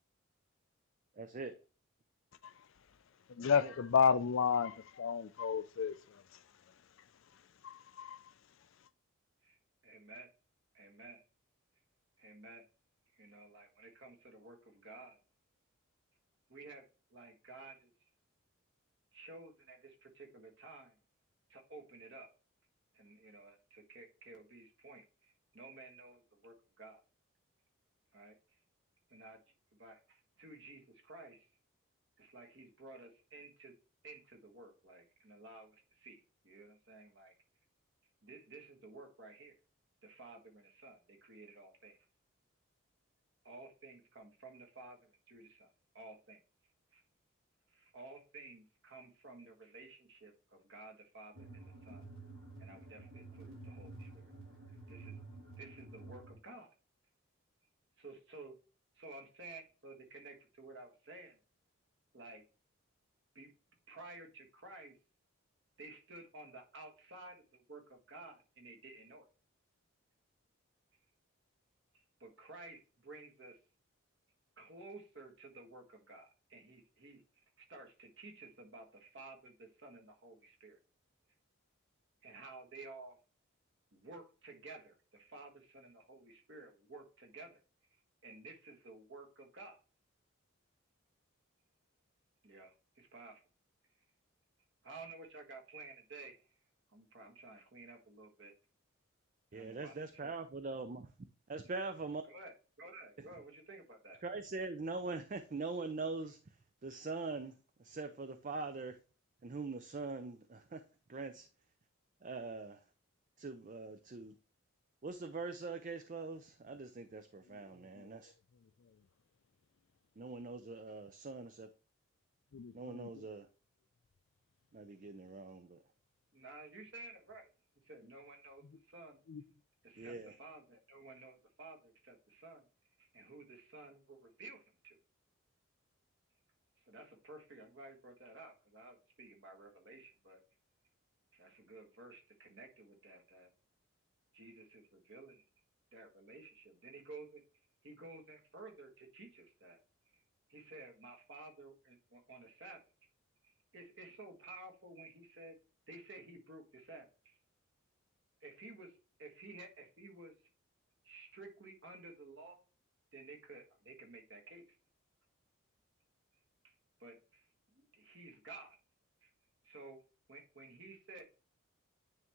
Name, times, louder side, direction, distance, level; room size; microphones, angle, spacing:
voice 1, 1.1-1.5 3.4-3.7 99.5-101.1 101.5-102.2 104.2-106.4 106.8-107.5 107.8-109.0 109.4-110.8 111.1-111.5 112.2-112.8 113.4-114.4 115.0-118.3 120.2-121.7 122.7-123.5 124.7-125.8 130.0-130.3, right 3 dB, 35° right, 0.4 m, -43 dB
voice 2, 3.4-5.9 7.6-8.2 122.5-123.1 129.3-129.4, left 6 dB, 65° left, 0.4 m, -31 dB
voice 3, 9.8-10.3 10.7-11.2 12.2-12.7 13.1-15.2 16.5-16.8 17.1-17.9 19.1-21.0 21.5-22.3 22.9-27.0 28.1-28.3 29.1-29.4 29.7-31.5 32.2-33.7 34.0-37.3 38.2-39.6 40.0-42.0 43.4-46.4 46.9-47.0 47.7-52.1 52.6-54.3 54.9-55.2 55.6-56.7 58.0-58.5 58.9-61.4 62.1-62.4 63.3-63.5 63.9-65.0 65.8-69.3 71.9-73.6 74.6-77.2 77.6-80.8 82.2-83.2 83.9-87.6 88.2-89.8 92.4-93.4 94.8-96.5 96.9-98.5 99.5-100.3 102.3-104.2 126.3-127.5 127.8-129.2 129.8-132.6 133.0-135.0 136.8-140.4 141.3-143.5 144.3-145.4 145.9-147.4 147.8-149.8 150.5-152.8 153.4-155.6 155.9-157.4 158.4-160.3 161.0-162.6 163.1-164.6 166.6-166.7 167.0-167.4 167.7-168.8 169.2-169.3 169.6-170.0 170.3-171.2, right 2 dB, 55° right, 1.5 m, -54 dB
sound 1, 51.3-56.3, right 2 dB, 80° right, 2.5 m, -51 dB
9.5 x 3.5 x 3.0 m
head